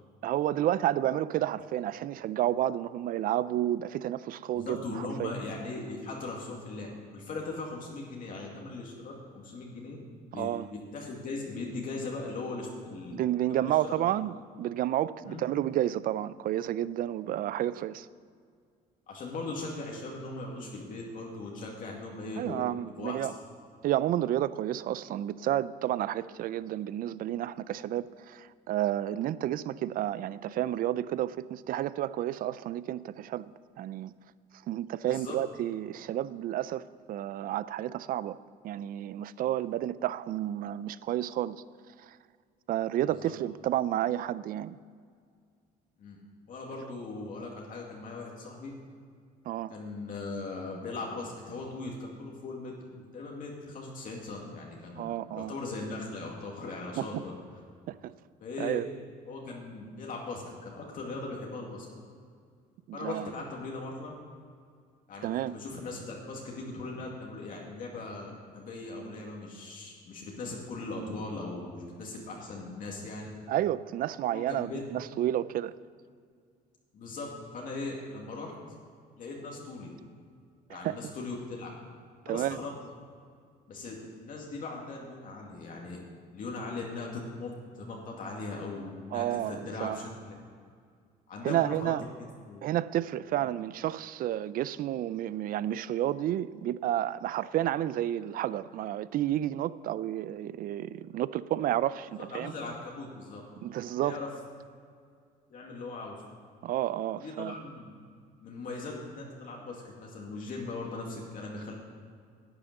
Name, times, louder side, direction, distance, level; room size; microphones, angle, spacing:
voice 1, 0.2-5.3 10.3-10.7 13.1-18.1 22.4-23.3 23.8-33.5 33.8-34.1 34.7-36.8 37.1-38.4 38.6-41.6 42.1-42.2 42.7-44.8 49.5-49.7 55.0-55.5 57.0-57.1 57.9-58.1 58.6-58.9 62.9-63.3 65.2-65.6 73.5-75.7 80.8-80.9 82.3-82.6 89.1-90.0 91.4-92.1 92.6-102.5 103.6-104.1 106.6-107.5, right 12 dB, 60° right, 0.4 m, -31 dB
voice 2, 4.5-10.0 10.3-10.5 10.9-13.2 13.5-13.9 15.2-15.4 19.1-22.6 23.0-23.3 35.1-35.4 43.2-43.3 46.0-46.2 46.5-48.7 49.7-57.4 58.4-58.8 59.3-61.9 62.9-64.1 65.1-73.3 74.3-74.8 76.9-78.5 79.2-79.9 80.7-81.7 82.3-82.7 83.7-86.0 86.3-87.5 87.9-90.3 91.3-91.9 92.5-92.6 93.4-93.5 102.2-103.4 103.9-104.3 105.5-106.2 107.1-107.9 108.4-111.7, left 3 dB, 55° left, 2.2 m, -39 dB
11.0 x 8.7 x 6.6 m
cardioid pair, 110°, 17 cm